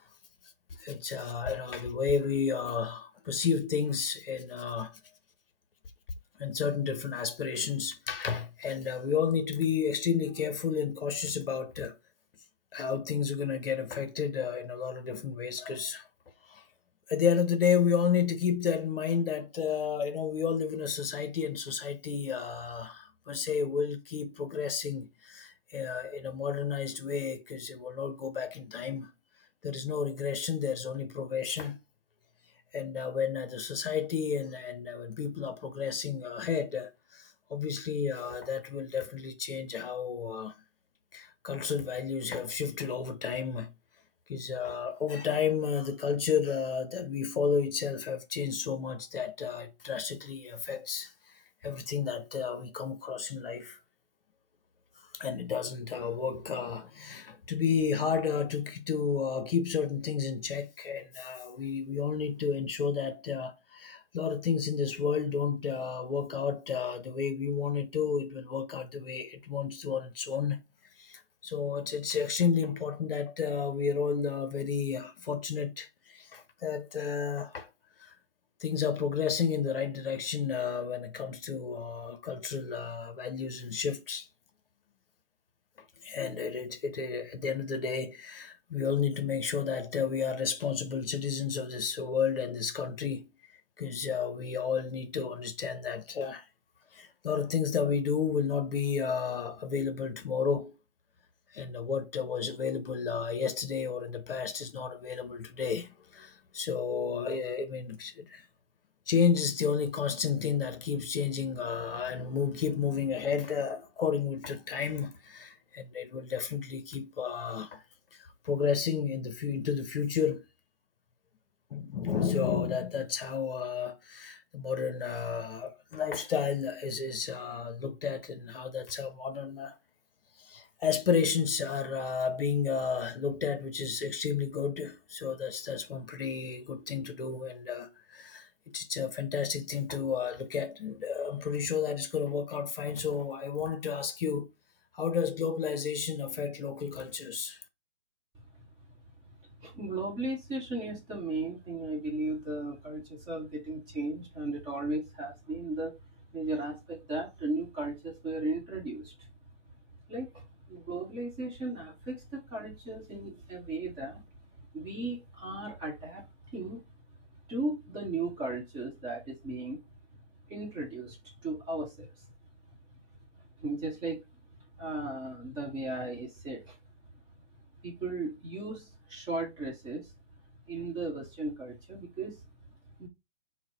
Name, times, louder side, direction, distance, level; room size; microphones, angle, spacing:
voice 1, 0.8-5.0 6.4-12.0 12.7-16.1 16.5-16.6 17.1-29.1 29.6-31.8 32.7-40.6 41.1-43.7 44.3-51.1 51.6-53.8 55.1-70.6 71.0-77.7 78.0-78.1 78.6-84.3 86.0-93.3 93.8-96.5 96.9-100.7 101.5-108.4 109.1-117.8 118.1-120.4 121.7-129.8 130.4-144.5 144.9-147.6, left 6 dB, 50° left, 0.8 m, -32 dB
voice 2, 149.6-156.0 156.3-159.3 160.1-164.3 164.6-166.8 167.5-169.8 170.5-172.1 173.6-174.2 174.8-176.8 177.8-180.1 180.7-182.4 183.0-183.1, right 2 dB, 10° right, 1.0 m, -36 dB
4.4 x 2.1 x 4.0 m
figure-of-eight pair, 140°, 35 cm